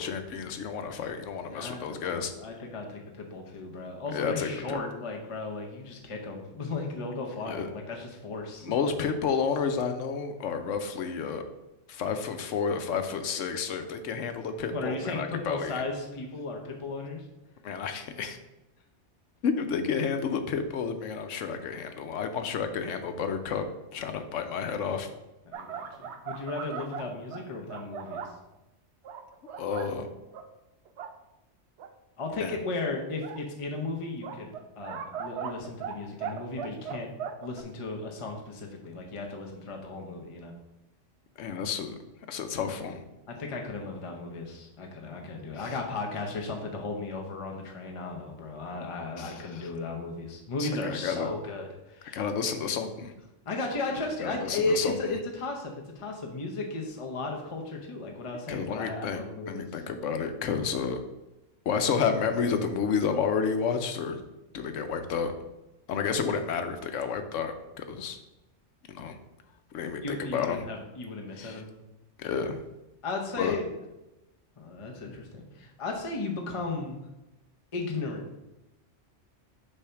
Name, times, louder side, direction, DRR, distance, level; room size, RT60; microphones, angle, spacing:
voice 1, 0.0-2.3 4.1-4.8 7.5-7.7 8.6-11.4 11.9-15.8 17.6-18.4 19.4-25.1 29.6-30.1 32.4-32.6 41.4-42.0 42.3-43.0 49.2-49.7 50.6-51.3 52.1-53.1 54.2-55.2 58.5-61.0 61.7-64.2 64.5-65.3 65.9-68.2 68.9-69.2 69.7-70.6 71.4-71.6 72.2-72.6 73.4-73.6, left 6 dB, 90° left, 8 dB, 1.0 m, -31 dB
voice 2, 1.5-8.7 14.7-17.3 25.5-28.3 32.2-34.5 34.8-37.1 37.4-40.5 43.3-52.2 53.5-59.7 70.0-71.7 73.0-73.7 74.6-77.0 77.7-78.5, left 3 dB, 30° left, 1 dB, 0.8 m, -35 dB
sound 1, 25.5-28.4 29.0-29.9 30.3-30.5 30.9-31.1 31.8-31.9 33.2-33.4 34.2-36.0 36.2-37.6, right 7 dB, 70° right, 0.8 m, -38 dB
6.6 x 2.8 x 5.7 m, 0.96 s
omnidirectional pair, 1.3 m